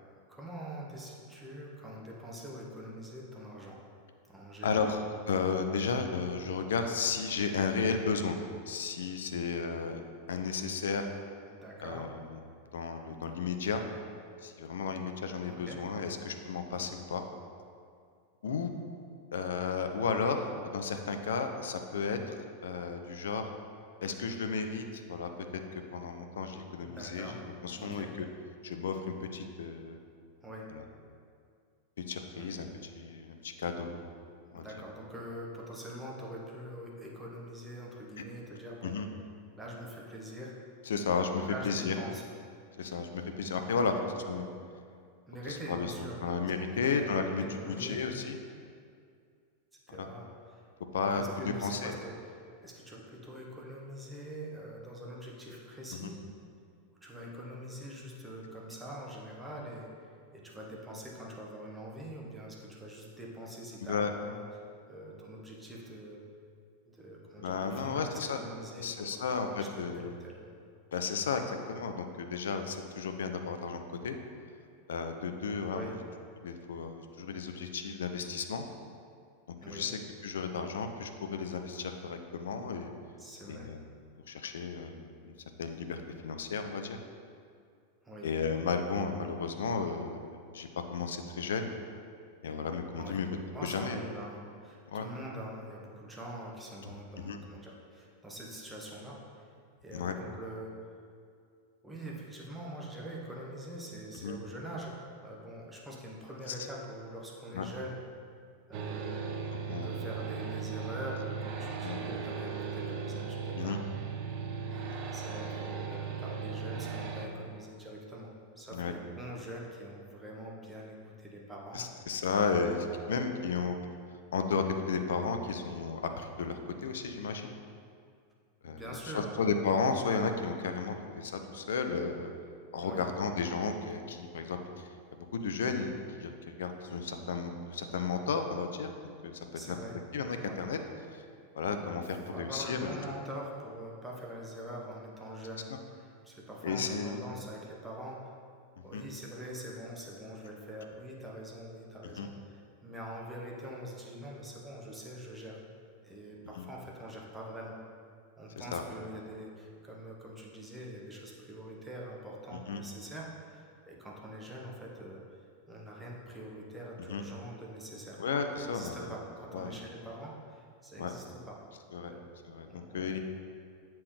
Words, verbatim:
Comment décides-tu quand dépenser ou économiser ton argent en général? Alors, heu, déjà, heu, je regarde si j'ai un réel besoin, si c'est, heu, un nécessaire, D'accord. hem, dans le dans l'immédiat, si vraiment dans l'immédiat j'en ai OK. besoin, est-ce que je peux m'en passer ou pas? Ou, heu, ou alors, dans certains cas, ça peut être, heu, du genre, est-ce que je le mérite? Voilà, peut-être que pendant longtemps j'ai économisé, D'accord. j'ai une pension OK. et que je m'offre une petite, heu Oui. heu, petite surprise, un petit un petit cadeau, on va dire. D'accord. Donc, heu, potentiellement, tu aurais pu, heu, «économiser» entre guillemets et te dire: «Bon, Mmh mh. là, je me fais plaisir, C'est ça, je me fais là, je plaisir, dépense». c'est ça, je me fais plaisir. Après voilà, faut que ce soit faut que ce Mérité, soit bien bien sûr. enfin mérité, dans la limite du Économie budget aussi. et Voilà, cetera. faut La pas trop question, c'est quoi? dépenser. C'est est-ce que tu vas plutôt économiser, heu, dans un objectif Mmh mh. précis? Ou tu vas économiser juste, heu, comme ça en général et et tu vas dépenser quand tu vas avoir une envie? Ou bien est-ce que tu vas juste dépenser si tu as Bah vraiment, heu, ton objectif de de comment dire? De bah, non, ouais, c'est finances, ça, économiser c'est pour, heu, ça en fait, acheter tel ou heu, tel. bah, c'est ça exactement. Donc heu, déjà, c'est toujours bien d'avoir de l'argent de côté. Heu, de deux, voilà, Oui, faut toujours des faut faut toujours des objectifs d'investissement. Donc je oui, sais que plus j'aurai d'argent, plus je pourrai les investir correctement et c'est et vrai. heu, pour chercher, heu, une certaine liberté financière, on va dire. Oui, Et heu, mal bon, malheureusement, heu, j'ai pas commencé très jeune et voilà, mais comme on dit: «Mieux oui. vaut tard que Bon, ça jamais», hein. arrive, hein. Tout le Voilà. monde, hein. Il y a beaucoup de gens, heu, qui sont dans Mmh dans comment mh. dire? Dans cette situation-là et heu, Ouais. donc heu, oui, effectivement, moi, je dirais économiser, c'est c'est Mmh au mh. jeune âge. Heu, bon, je pense qu'il y a une première C étape où lorsqu'on est ouais. jeune, heu, on peut faire des des erreurs, heu, comme tu dis, heu, tu as besoin peut-être d'économiser un petit peu Mmh tard. mh. Et c'est vrai que la plupart des jeunes se mettent pas à économiser directement, sauf les Ouais. bons jeunes qui ont vraiment bien écouté les parents. C'est ça et qui même qui ont en dehors d'écouter les parents, qu'ils ont appris de leur côté aussi, j'imagine? Bien Heu, soit sûr, soit des parents, soit il y en a qui ont carrément fait ça tout seuls, heu, en oui, regardant des gens qui qui par exemple, il y a beaucoup de jeunes qui qui regardent, qui ont certains certains mentors, on va dire, donc heu, ça peut être c'est n'importe vrai. qui, même avec internet. Voilà, comment faire Il pour faut avoir le réussir, bon heu mentor pour, heu, pas faire les erreurs en étant c'est jeune. ça Parce que parfois et on a tendance c'est avec les parents: mmh «Oui, mh. c'est vrai, c'est bon, c'est bon, je vais le faire. Oui, tu as raison, oui, tu as Mmh raison». mh. Mais en vérité, on se dit: «Non, mais c'est bon, je sais, je gère» et Mmh parfois, en fait, mh. on gère pas vraiment. On C'est pense ça. qu'il y a des comme, comme tu disais, il y a des choses prioritaires, Mmh importantes, mh. nécessaires et quand on est jeune, en fait, heu, on n'a rien de prioritaire, Mmh mh. d'urgent, de nécessaire. Ouais, c'est Ça ça, on existe pas. on a Quand on est pas chez les parents, ça ouais, existe pas. c'est vrai, c'est vrai, donc heu,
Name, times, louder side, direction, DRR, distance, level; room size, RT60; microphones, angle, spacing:
voice 1, 0.3-3.8 4.3-4.9 11.5-12.1 15.5-15.8 26.8-27.4 27.7-28.1 30.4-30.7 32.4-32.5 34.5-39.0 39.6-40.5 41.4-42.2 42.8-42.9 43.7-44.2 45.3-46.2 46.7-48.1 49.9-50.6 50.9-52.3 52.6-56.2 57.0-59.9 60.3-64.4 64.9-66.2 66.9-70.5 75.7-75.9 79.6-79.9 83.2-83.7 88.0-88.3 93.0-93.2 93.5-99.5 99.8-100.9 101.8-108.0 108.7-113.8 114.7-118.3 118.6-121.9 122.6-123.1 128.6-129.3 132.8-133.0 139.5-140.0 140.4-140.6 142.3-145.7 146.0-148.3 148.8-155.6 156.0-157.8 158.4-165.2 165.7-168.2 168.6-171.5 172.1-172.2 172.6-173.2, equal, 10° right, -3 dB, 1.1 m, -44 dB
voice 2, 4.6-5.0 5.3-8.4 8.7-11.0 11.8-12.4 12.7-13.8 14.4-17.2 18.4-18.7 19.3-20.4 20.6-23.5 24.0-25.3 25.9-27.4 27.6-28.1 28.6-30.0 30.7-30.8 32.1-34.0 34.5-34.7 38.8-39.1 40.9-42.0 42.8-43.9 44.3-44.5 45.5-48.4 49.9-50.1 50.9-52.0 56.0-56.1 63.8-64.1 67.4-68.4 68.8-70.2 70.9-74.2 74.9-75.9 76.4-78.7 79.7-82.9 83.5-83.8 84.3-85.3 85.6-86.0 86.2-87.0 88.2-91.7 92.4-93.3 93.6-94.0 94.9-95.1 97.2-97.4 99.9-100.1 104.2-104.4 106.5-106.6 107.5-107.7 109.7-109.9 111.8-112.0 113.6-113.8 118.7-118.9 121.7-122.8 123.1-123.8 124.3-127.5 128.6-132.3 132.7-138.9 139.2-139.8 140.1-140.8 141.1-141.2 141.5-142.9 146.6-147.3 148.9-149.0 152.2-152.3 156.6-156.7 158.6-158.8 162.5-162.8 167.1-167.2 168.2-169.1 169.5-169.8 171.0-171.1 171.9-172.1 172.5-173.2, left 5 dB, 65° left, 7 dB, 0.4 m, -33 dB
sound 1, 108.7-117.3, right 6 dB, 45° right, 0.5 m, -37 dB
7.4 x 4.3 x 3.2 m, 2.2 s
figure-of-eight pair, 90°, 0 cm